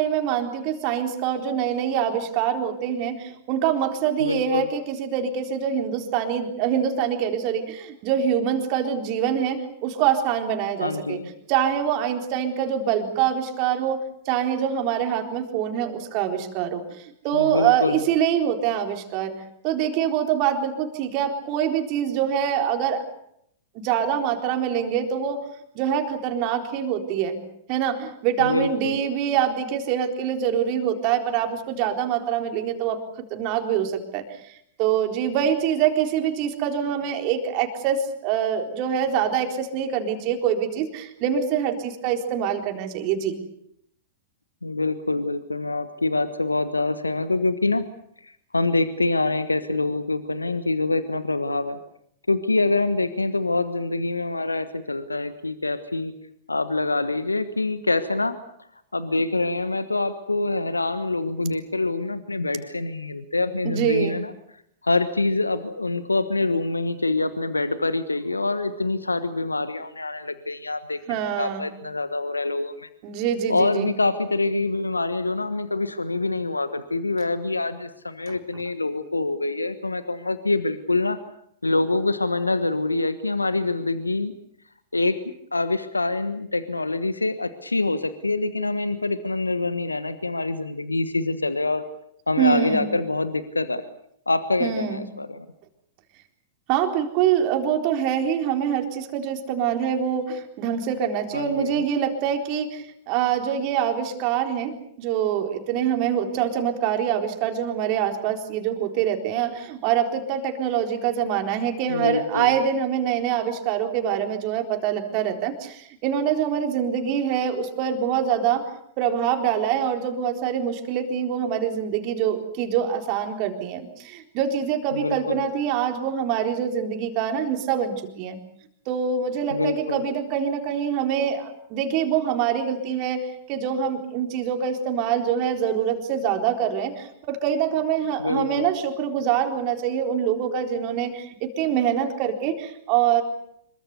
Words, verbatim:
मैं मानती हूँ कि साइंस का और जो नए-नए आविष्कार होते हैं, उनका मकसद ही ये है कि किसी तरीके से जो हिंदुस्तानी अ, हिंदुस्तानी कह रही हूँ सॉरी, जो ह्यूमन्स का जो जीवन है, उसको आसान बनाया जा हाँ, हाँ। सके। चाहे वो आइंस्टाइन का जो बल्ब का आविष्कार हो, चाहे जो हमारे हाथ में फ़ोन है, उसका आविष्कार हो। तो अ, बिल्कुल। इसीलिए ही होते हैं आविष्कार। तो देखिए, वो तो बात बिल्कुल ठीक है, अब कोई भी चीज़ जो है अगर ज़्यादा मात्रा में लेंगे तो वो जो है खतरनाक ही होती है, है ना? विटामिन डी बिल्कुल। भी आप देखिए सेहत के लिए ज़रूरी होता है, पर आप उसको ज़्यादा मात्रा में लेंगे तो आपको खतरनाक भी हो सकता है। तो जी, वही चीज़ है, किसी भी चीज़ का जो हमें एक एक्सेस अ, जो है ज़्यादा एक्सेस नहीं करनी चाहिए कोई भी चीज़, लिमिट से हर चीज़ का इस्तेमाल करना चाहिए। जी। बिल्कुल, बिल्कुल, मैं आपकी बात से बहुत ज़्यादा सहमत हूँ क्योंकि ना हम देखते ही आ रहे हैं कैसे लोगों के ऊपर ना इन चीज़ों का इतना प्रभाव है। क्योंकि अगर हम देखें तो बहुत ज़िंदगी में हमारा ऐसे चलता है कि कैफ़ीन आप लगा लीजिए कि कैसे ना अब देख रहे हैं, मैं तो आपको हैरान हूँ लोगों को देखकर, लोग ना अपने बेड से नहीं हिलते अपनी जी। ज़िंदगी में ना, हर चीज़ अब उनको अपने रूम में ही चाहिए, अपने बेड पर ही चाहिए और इतनी सारी बीमारियाँ उन्हें आने लग गई हैं। आप देखें मोटापा हाँ। इतना ज़्यादा हो रहा है लोगों में जी, जी, जी, और जी। भी काफ़ी तरह की बीमारियाँ जो ना हमने कभी सुनी भी नहीं हुआ करती थी, वह भी आज इस समय इतनी लोगों को हो गई है। तो मैं कहूँगा कि ये बिल्कुल ना लोगों को समझना ज़रूरी है कि हमारी ज़िंदगी एक आविष्कार इन टेक्नोलॉजी से अच्छी हो सकती है, लेकिन हमें इन पर इतना निर्भर नहीं रहना कि हमारी ज़िंदगी इसी से चले और हमें आगे हुँ, जाकर बहुत दिक्कत आए। आपका क्या कहना है इस हुँ। बारे में? हाँ, बिल्कुल अ, वो तो है ही, हमें हर चीज़ का जो इस्तेमाल है वो ढंग से करना हाँ चाहिए और मुझे जी। ये लगता है कि अ, जो ये आविष्कार हैं, जो इतने हमें हो च चमत्कारी आविष्कार जो हमारे आस-पास ये जो होते रहते हैं और अब तो इतना टेक्नोलॉजी का ज़माना है कि हर आए बिल्कुल। दिन हमें नए-नए आविष्कारों के बारे में जो है पता लगता रहता है। इन्होंने जो हमारी ज़िंदगी है उस पर बहुत ज़्यादा प्रभाव डाला है और जो बहुत सारी मुश्किलें थी वो हमारी ज़िंदगी जो की जो आसान कर दी हैं। जो चीज़ें कभी बिल्कुल, कल्पना थी, आज वो हमारी जो ज़िंदगी का ना हिस्सा बन चुकी हैं। तो मुझे लगता है कि बिल्कुल। कभी न कहीं न कहीं हमें देखिए, वो हमारी गलती है कि जो हम इन चीज़ों का इस्तेमाल जो है ज़रूरत से ज़्यादा कर रहे हैं। बट कहीं तक हमें ह हमें ना बिल्कुल। शुक्रगुज़ार होना चाहिए उन लोगों का जिन्होंने इतनी मेहनत करके और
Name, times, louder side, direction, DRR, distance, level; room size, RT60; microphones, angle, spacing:
voice 1, 0.0-11.2 11.5-19.3 19.6-23.0 23.8-25.4 25.8-27.4 27.7-33.0 33.3-34.2 34.8-43.3 63.6-64.2 71.1-71.7 73.0-73.9 78.3-78.4 92.4-92.9 94.6-95.1 96.7-104.7 105.0-118.6 119.0-128.4 128.9-143.2, right 8 dB, 40° right, 4 dB, 4.0 m, -25 dB
voice 2, 4.2-4.7 10.8-11.3 17.3-18.0 28.4-29.0 44.6-47.8 48.2-51.8 52.3-56.1 56.5-58.4 58.9-64.3 64.8-71.0 71.4-72.9 73.5-81.2 81.6-84.3 84.9-91.8 92.3-93.8 94.3-95.5 101.3-101.8 111.9-112.5 124.9-125.4 129.5-130.0 138.2-138.7, left 2 dB, 85° left, 12 dB, 1.4 m, -25 dB
26.5 x 23.0 x 7.0 m, 0.73 s
figure-of-eight pair, 100°, 0 cm